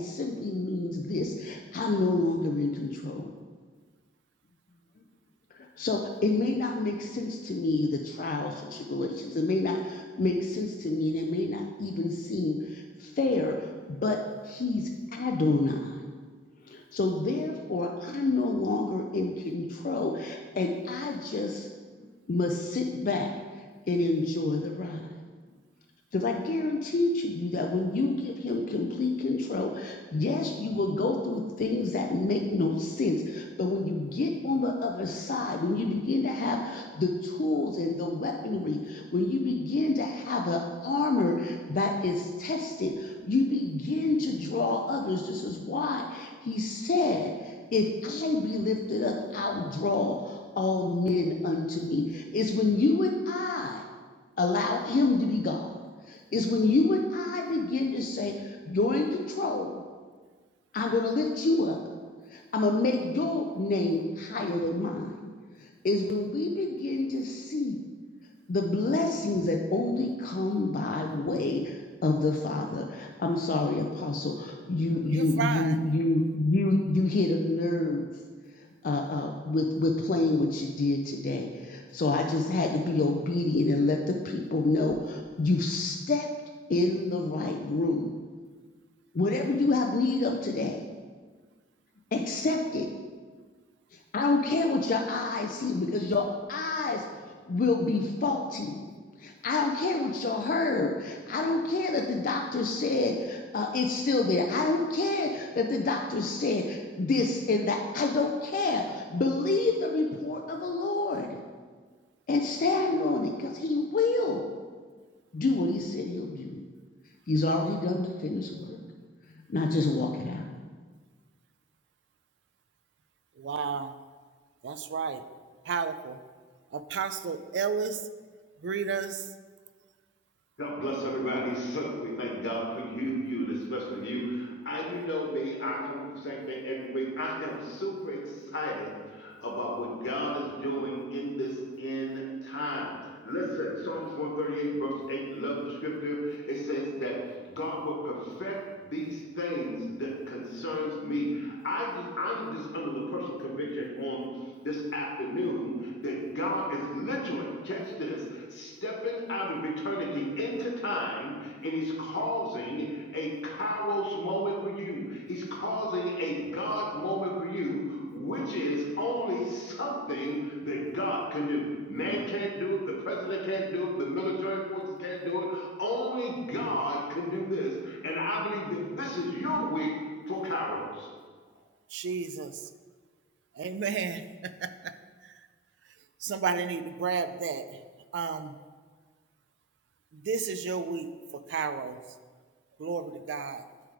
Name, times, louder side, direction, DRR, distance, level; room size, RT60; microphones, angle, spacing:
voice 1, 0.0-3.3 5.5-14.2 14.4-16.0 16.7-21.7 22.0-23.3 23.9-25.1 26.1-53.8 54.4-55.7 56.1-59.8 60.7-61.8 62.3-65.3 65.6-67.8 68.5-78.1 78.8-86.3 86.7-88.1 89.1-90.9 92.1-92.9 93.9-98.8 99.2-111.4 112.3-114.6 115.3-116.6 117.3-118.8 119.5-120.5, left 2 dB, 50° left, 2 dB, 0.4 m, -28 dB
voice 2, 75.1-75.8 123.4-123.9 124.6-125.2 125.7-126.2 126.7-128.0 128.6-129.3 181.9-182.5 183.6-184.9 186.2-187.8 188.1-188.5 190.2-191.1 191.3-192.0 192.8-193.6, right 5 dB, 80° right, 12 dB, 0.4 m, -32 dB
voice 3, 130.6-147.2 147.5-180.0 180.2-181.1, equal, 80° left, -2 dB, 1.3 m, -32 dB
9.0 x 3.5 x 4.8 m, 1.5 s
head